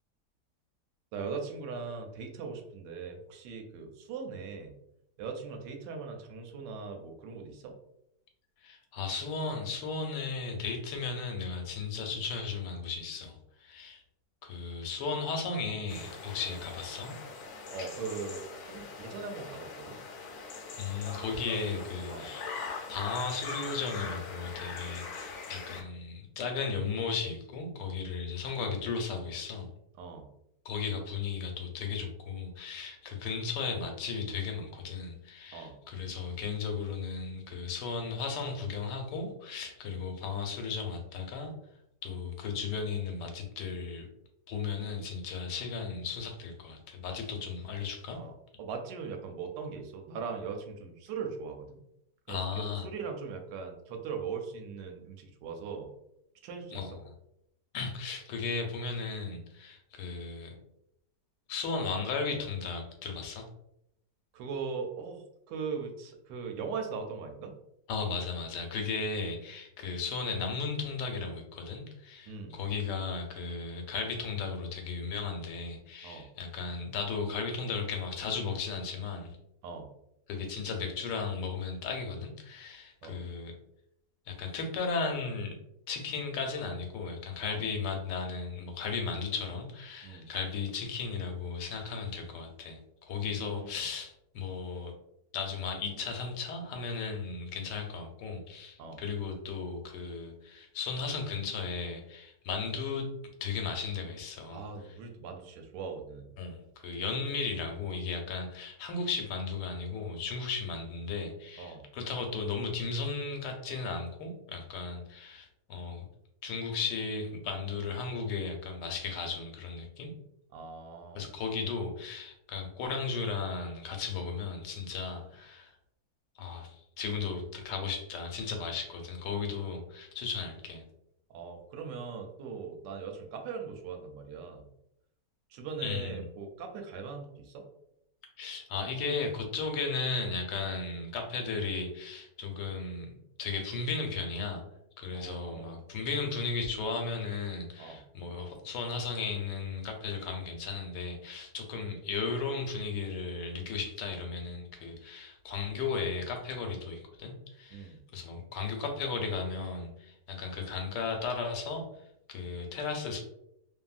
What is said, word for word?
나 여자친구랑 데이트하고 싶은데 혹시 그 수원에 여자친구랑 데이트할 만한 장소나 뭐 그런 곳 있어? 아, 수원, 수원에 데이트면은 내가 진짜 추천해줄 만한 곳이 있어. 그 수원 화성에 혹시 가봤어? 어, 그 예전에 한번 가봤거든. 음, 거기에 그 방화수류전이라고 되게 약간 작은 연못이 있고 거기를 이제 성곽이 둘러싸고 있어. 어, 거기가 분위기가 또 되게 좋고 그 근처에 맛집이 되게 많거든. 어, 그래서 개인적으로는 그 수원 화성 구경하고 그리고 방화수류전 왔다가 또 그 주변에 있는 맛집들 보면은 진짜 시간 순삭될 것 같아. 맛집도 좀 알려줄까? 어. 어, 맛집은 약간 뭐 어떤 게 있어? 나랑 여자친구 좀 술을 좋아하거든. 그래서, 그래서 아, 술이랑 좀 약간 곁들여 먹을 수 있는 음식이 좋아서 추천해 줄 수 있어? 어. 그게 보면은 그 수원 왕갈비 통닭 들어봤어? 그거 어, 그, 그 영화에서 나왔던 거 아닌가? 아, 맞아, 맞아. 그게 그 수원에 남문통닭이라고 있거든? 음, 거기가 그 갈비통닭으로 되게 유명한데 어, 약간 나도 갈비통닭을 그렇게 막 자주 먹진 않지만 어, 그게 진짜 맥주랑 먹으면 딱이거든? 어, 그 약간 특별한 치킨까지는 아니고 약간 갈비 맛 나는 뭐 갈비 만두처럼 음, 갈비 치킨이라고 생각하면 될 것 같아. 거기서 음, 뭐 나중에 한 이 차, 삼 차 하면은 괜찮을 것 같고 어, 그리고 또 그 손화성 근처에 만두 되게 맛있는 데가 있어. 아, 우리 또 만두 진짜 좋아하거든. 어, 그 연밀이라고 이게 약간 한국식 만두가 아니고 중국식 만두인데 어, 그렇다고 또 너무 딤섬 같지는 않고 약간 어 중국식 만두를 한국에 약간 맛있게 가져온 그런 느낌? 아, 그래서 거기도 약간 꼬량주랑 같이 먹으면 진짜 아 지금도 가고 싶다. 진짜 맛있거든. 거기도 추천할게. 어, 그러면 또 난 여자친구 카페 가는 거 좋아한단 말이야. 주변에 음. 뭐 카페 갈 만한 곳도 있어? 아, 이게 그쪽에는 약간 카페들이 조금 되게 붐비는 편이야. 그래서 어, 막 붐비는 분위기 좋아하면은 어, 뭐 수원 화성에 있는 카페를 가면 괜찮은데 조금 여유로운 분위기를 느끼고 싶다 이러면은 그 광교에 카페 거리도 있거든. 음, 그래서 광교 카페 거리 가면 약간 그 강가 따라서 그 테라스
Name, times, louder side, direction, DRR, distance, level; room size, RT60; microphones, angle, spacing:
voice 1, 1.1-4.7 5.2-7.7 16.5-16.6 17.7-20.0 22.1-22.3 30.0-30.3 35.5-35.8 48.1-48.3 48.6-51.8 52.3-55.9 56.4-57.0 64.3-67.5 72.3-72.6 76.0-76.3 79.6-79.9 83.0-83.2 87.5-87.6 90.0-90.3 93.2-93.9 98.8-99.0 104.5-106.3 111.5-111.8 120.5-121.3 131.3-134.7 135.5-137.7 145.1-145.8 147.8-148.0 157.7-158.0, right 5 dB, 85° right, 3 dB, 1.2 m, -40 dB
voice 2, 8.6-14.0 14.4-17.1 20.8-22.5 22.9-29.7 30.6-41.5 42.0-44.1 44.5-48.2 52.3-52.9 56.7-56.9 57.7-60.6 61.5-63.5 67.9-79.4 80.3-83.5 84.3-85.6 85.9-94.9 95.3-103.1 103.4-104.6 106.4-116.1 116.4-120.1 121.1-125.7 126.4-130.8 135.8-136.3 138.4-144.6 145.0-161.8 162.3-163.2, left 5 dB, 85° left, 4 dB, 1.3 m, -35 dB
sound 1, 15.9-25.8, left 4 dB, 70° left, 1.0 m, -42 dB
2.7 x 2.6 x 2.3 m, 0.78 s
omnidirectional pair, 1.8 m